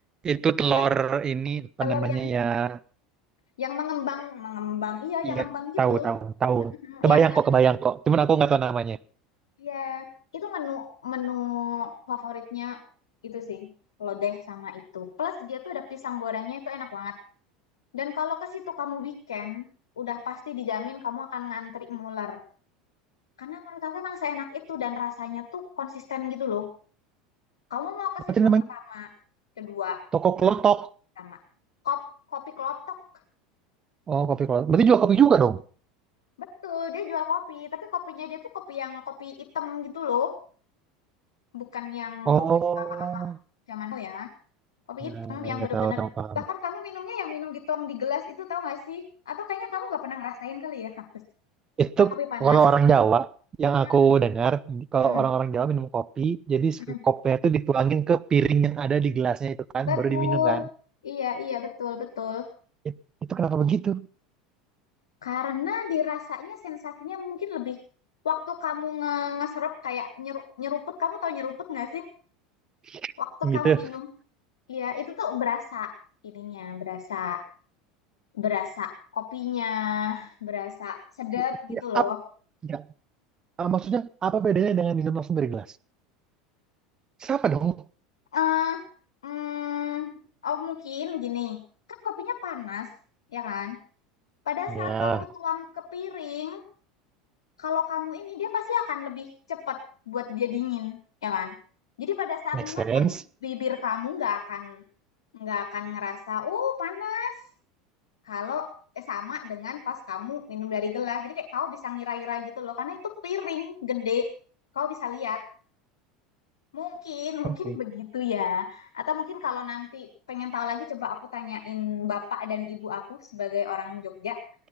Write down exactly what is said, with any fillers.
Itu telur ini apa namanya ya? Yang mengembang, mengembang. Iya, yang Iya, ngembang tahu gitu. tahu tahu. Kebayang kok, kebayang kok. Cuman aku nggak tahu namanya. Iya, itu menu menu favoritnya itu sih, lodeh sama itu. Plus dia tuh ada pisang gorengnya itu enak banget. Dan kalau ke situ kamu weekend, udah pasti dijamin kamu akan ngantri muler. Karena menurut aku emang seenak itu dan rasanya tuh konsisten gitu loh. Kamu mau ke Apa sih situ namanya? pertama, kedua, Toko Klotok. sama kop kopi klotok. Oh, kopi Klotok. Berarti jual kopi juga dong. Betul, dia jual kopi, tapi kopinya dia tuh kopi yang kopi hitam gitu loh. Bukan yang kopi Oh, zaman dulu ya. Kopi ya, hitam yang ya, tahu bener-bener tahu paham. bahkan kamu minumnya yang minum dituang di gelas itu tau gak sih? Atau kayaknya kamu gak pernah ngerasain kali ya, Kaktus? Itu Kopi kalau panas. orang Jawa, yang aku dengar, kalau Hmm, orang-orang Jawa minum kopi, jadi hmm. kopinya itu dituangin ke piring yang ada di gelasnya itu kan, baru diminum Betul. kan. Iya, iya betul, betul. It- Itu kenapa begitu? Karena dirasanya sensasinya mungkin lebih waktu kamu nge- ngeserap kayak nyeru- nyeruput, kamu tau nyeruput gak sih? Waktu kamu Gitu. minum, iya itu tuh berasa ininya, berasa berasa kopinya, berasa sedap Ya, gitu ap, loh. ya. Ah, maksudnya apa bedanya dengan minum langsung dari gelas? Siapa dong? Eh, hmm, oh mungkin gini, kan kopinya panas, ya kan? Pada saat kamu Ya, tuang ke piring, kalau kamu ini dia pasti akan lebih cepat buat dia dingin, ya kan? Jadi pada saat make minum sense. bibir kamu nggak akan nggak akan ngerasa uh panas. Kalau eh, sama dengan pas kamu minum dari gelas, jadi kayak kamu bisa ngira-ngira gitu loh, karena itu piring gede, kamu bisa lihat. Mungkin, mungkin Oke. begitu ya. Atau mungkin kalau nanti pengen tahu lagi, coba aku tanyain bapak dan ibu aku sebagai orang Jogja.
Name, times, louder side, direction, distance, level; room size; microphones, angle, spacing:
voice 1, 0.2-2.8 5.2-5.4 5.8-6.7 7.0-9.0 28.4-28.6 30.1-30.9 34.1-35.6 42.3-43.4 45.0-46.3 51.8-53.3 53.6-60.6 62.9-63.0 63.3-64.1 72.9-73.1 73.4-73.8 81.7-82.1 82.6-82.8 83.6-85.7 87.2-87.8 94.8-95.2 102.5-103.2 117.4-117.8, right 7 dB, 30° right, 0.7 m, -23 dB
voice 2, 1.8-2.3 3.6-6.1 6.8-7.4 9.6-10.1 10.3-12.8 13.2-13.7 14.0-17.1 17.9-19.7 20.0-22.4 23.4-26.7 27.7-28.3 28.7-29.1 29.6-30.0 31.2-31.4 31.8-32.0 32.3-33.0 36.4-40.3 41.5-42.5 42.8-43.2 43.7-44.3 44.9-46.0 46.3-51.1 52.1-52.6 53.8-54.0 55.0-55.3 56.9-57.0 59.9-60.6 61.0-62.4 65.2-67.8 68.2-72.1 73.2-74.1 74.7-75.9 76.2-77.4 78.3-82.2 88.3-88.8 89.2-90.1 90.4-91.6 92.0-92.9 93.3-93.8 94.4-96.6 97.6-101.6 102.0-103.1 103.4-104.8 105.3-107.3 108.2-108.7 108.9-114.2 114.7-115.4 116.7-124.4, left 9 dB, 80° left, 1.6 m, -32 dB
17.5 x 12.0 x 5.7 m
hypercardioid pair, 80°, 3 cm